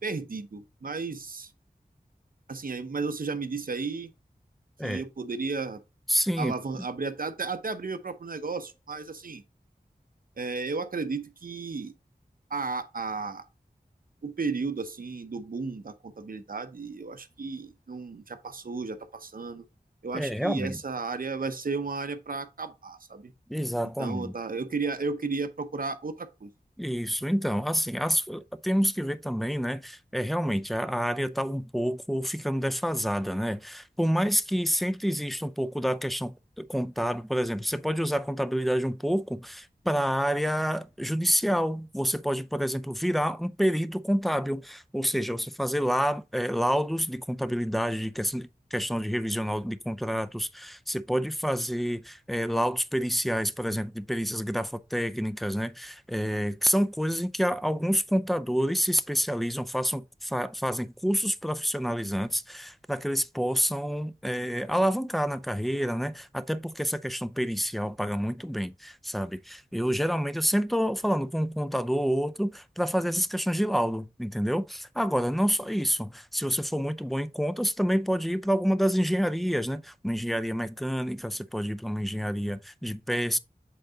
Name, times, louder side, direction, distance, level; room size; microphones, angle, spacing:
voice 1, 0.0-1.5 2.5-4.1 4.8-5.8 6.4-9.4 10.4-11.9 12.5-13.4 14.2-19.6 20.0-23.3 24.0-26.5, right 4 dB, 65° right, 0.8 m, -33 dB
voice 2, 6.1-6.8 20.1-20.8 23.5-24.3 26.8-83.4, equal, ahead, 0.5 m, -28 dB
7.7 x 3.8 x 3.8 m
wide cardioid pair, 65°, 16 cm